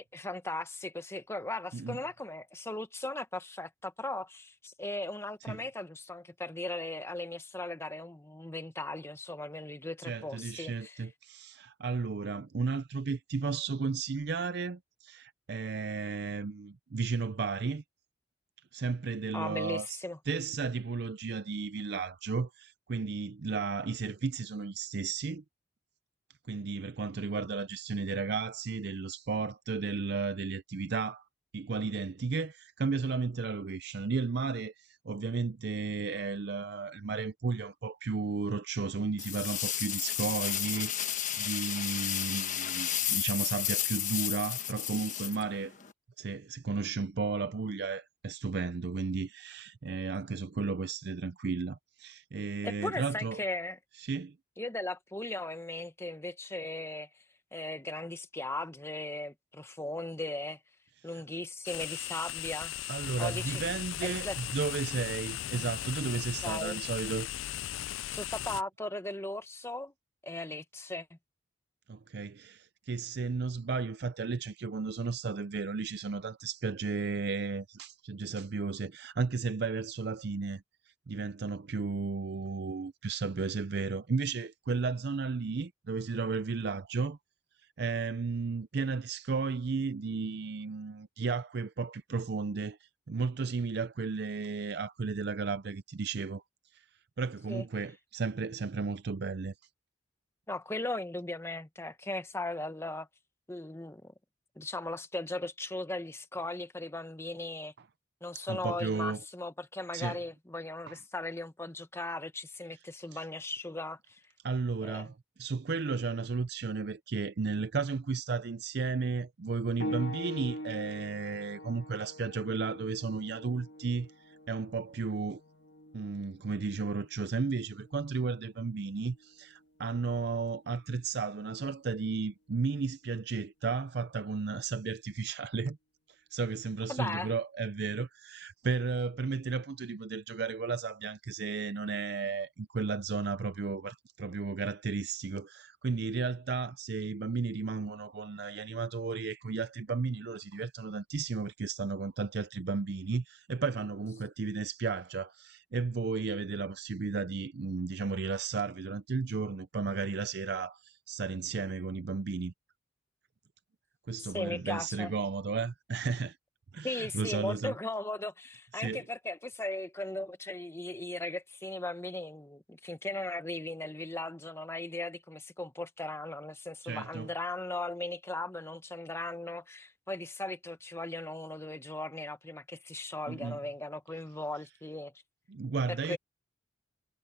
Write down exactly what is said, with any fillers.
È fantastico, sì. Gu guarda, secondo Mh-mh. me come soluzione è perfetta, però s è un'altra Sì. meta, giusto anche per dire alle alle mie sorelle, dare un un ventaglio, insomma, almeno di due, tre Certo, di posti. scelte. Allora, un altro che ti posso consigliare è mm, vicino Bari, sempre Ah, della bellissimo. stessa tipologia di villaggio, quindi la- i servizi sono gli stessi, quindi per quanto riguarda la gestione dei ragazzi, dello sport, del- delle attività, uguali identiche, cambia solamente la location. Lì il mare ovviamente è il, il mare in Puglia è un po' più roccioso, quindi si parla un po' più di scogli, di diciamo sabbia più dura, però comunque il mare, se, se conosci un po' la Puglia, è, è stupendo, quindi eh, anche su quello puoi essere tranquilla. E, Eppure tra sai l'altro, che sì, io della Puglia ho in mente invece eh, grandi spiagge profonde, lunghissime, di sabbia. allora O dici, è dipende la- dove sei, esatto, tu dove sei stata di ok. solito? Sono stata a Torre dell'Orso e a Lecce. Ok, che se non sbaglio, infatti a Lecce anch'io quando sono stato, è vero, lì ci sono tante spiagge, spiagge sabbiose, anche se vai verso la fine diventano più, più sabbiose, è vero. Invece quella zona lì, dove si trova il villaggio, è mm, piena di scogli, di, di acque un po' più profonde, molto simili a quelle, a quelle della Calabria che ti dicevo, però che Sì. comunque sempre, sempre molto belle. No, quello indubbiamente, che sai, dal, mm, diciamo, la spiaggia rocciosa, gli scogli per i bambini non È un po' sono il più... massimo perché Sì. magari vogliono restare lì un po' a giocare, ci si mette sul bagnasciuga. Allora, eh, su quello c'è una soluzione perché nel caso in cui state insieme voi con i bambini, eh, comunque la spiaggia quella dove sono gli adulti è un po' più, mm, come ti dicevo, rocciosa. Invece, per quanto riguarda i bambini, hanno attrezzato una sorta di mini spiaggetta fatta con sabbia artificiale. So che sembra assurdo, Vabbè, però è vero, per permettere appunto di poter giocare con la sabbia anche se non è in quella zona proprio, par- proprio caratteristico. Quindi in realtà se i bambini rimangono con gli animatori e con gli altri bambini, loro si divertono tantissimo perché stanno con tanti altri bambini e poi fanno comunque attività in spiaggia e voi avete la possibilità di, mh, diciamo, rilassarvi durante il giorno e poi magari la sera stare insieme con i bambini. Questo sì, mi potrebbe essere piace. comodo, eh? Sì, Lo sì, so, lo molto so. comodo, anche Sì, perché poi sai, quando cioè, i, i ragazzini, i bambini, mh, finché non arrivi nel villaggio non hai idea di come si comporteranno, nel senso va- certo. andranno al mini club, non ci andranno, poi di solito ci vogliono uno o due giorni, no, prima che si sciolgano, Mm-mm. vengano coinvolti, per Guarda, io cui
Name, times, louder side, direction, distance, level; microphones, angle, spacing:
voice 1, 0.0-11.1 19.3-20.2 52.6-53.8 54.6-57.1 57.5-60.6 61.0-62.7 63.2-63.6 64.0-64.4 66.4-66.8 68.1-69.9 70.2-71.2 97.5-97.6 100.5-103.1 103.5-104.1 104.6-107.7 108.2-114.2 114.8-115.1 136.9-137.3 164.3-165.1 166.8-185.1 185.9-186.2, left 2 dB, 15° left, 1.0 m, -38 dB
voice 2, 10.0-17.8 18.7-20.0 20.3-25.4 26.5-31.2 31.5-45.7 46.2-53.4 54.0-54.3 61.1-61.2 62.9-67.3 71.9-80.6 81.1-87.2 87.8-96.4 96.7-96.8 97.2-99.5 108.5-109.2 109.9-110.2 110.9-111.0 113.1-113.3 114.4-125.4 125.9-135.8 136.1-162.5 164.1-166.4 166.7-167.7 168.7-169.0 176.8-177.3 183.3-183.6 185.5-186.2, right 4 dB, 55° right, 0.5 m, -34 dB
sound 1, 39.2-45.9, left 11 dB, 40° left, 1.1 m, -32 dB
sound 2, 61.6-68.6, left 13 dB, 80° left, 0.3 m, -37 dB
sound 3, 119.8-130.0 131.0-131.1 131.8-131.9, equal, 60° left, 1.8 m, -44 dB
head